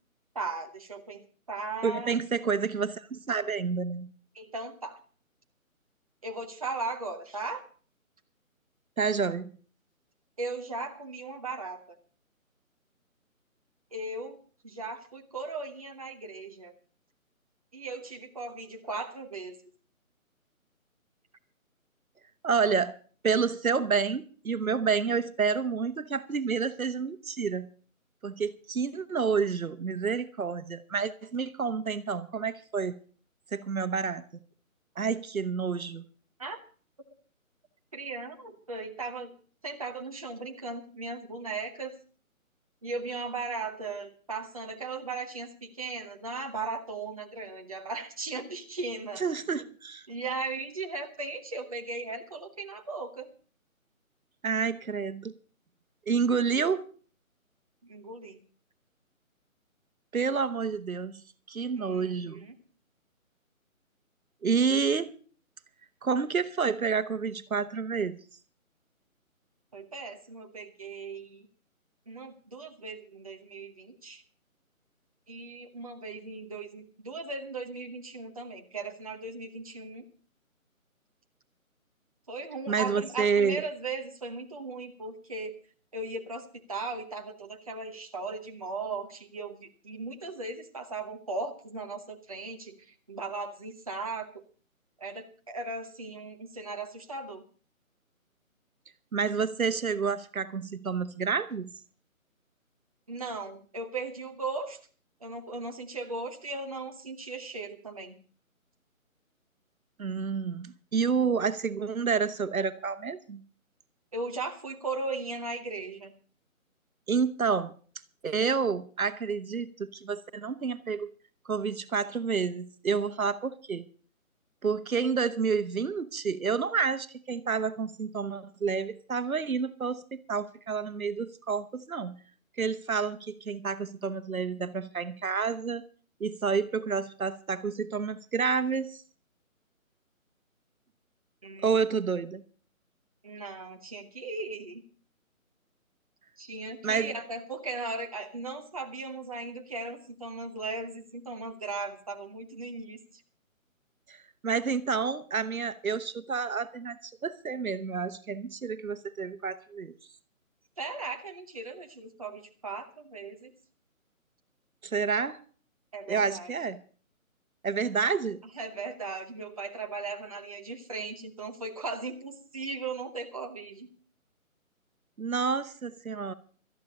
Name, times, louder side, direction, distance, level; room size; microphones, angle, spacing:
voice 1, 0.3-1.2 1.5-2.1 4.3-5.0 6.2-7.6 10.4-12.0 13.9-14.4 14.6-16.7 17.7-19.6 36.4-36.6 37.9-39.3 39.6-42.0 42.8-49.2 50.1-53.3 57.8-58.4 61.8-62.6 69.7-71.5 72.1-74.2 75.3-80.0 82.3-85.6 85.9-94.4 95.0-97.4 103.1-104.8 105.2-108.2 114.1-116.1 141.4-141.7 143.2-144.8 146.4-153.0 160.8-163.5 165.9-166.5 168.5-173.9, right 3 dB, 25° right, 1.0 m, -37 dB
voice 2, 1.8-4.1 9.0-9.5 22.4-22.9 23.2-27.7 28.2-33.0 33.5-34.2 35.0-36.0 49.2-50.1 54.4-55.3 56.1-56.8 60.1-61.2 61.5-62.4 64.4-65.1 66.0-68.2 82.7-83.6 99.1-101.7 110.0-113.4 117.1-117.7 118.2-121.1 121.4-123.9 124.6-132.2 132.6-135.8 136.2-139.0 141.6-142.4 146.8-147.1 154.1-159.9 164.8-165.4 166.1-166.8 167.6-168.4 175.2-176.3, right 5 dB, 75° right, 1.2 m, -29 dB
13.5 x 10.5 x 6.6 m
hypercardioid pair, 170°, 42 cm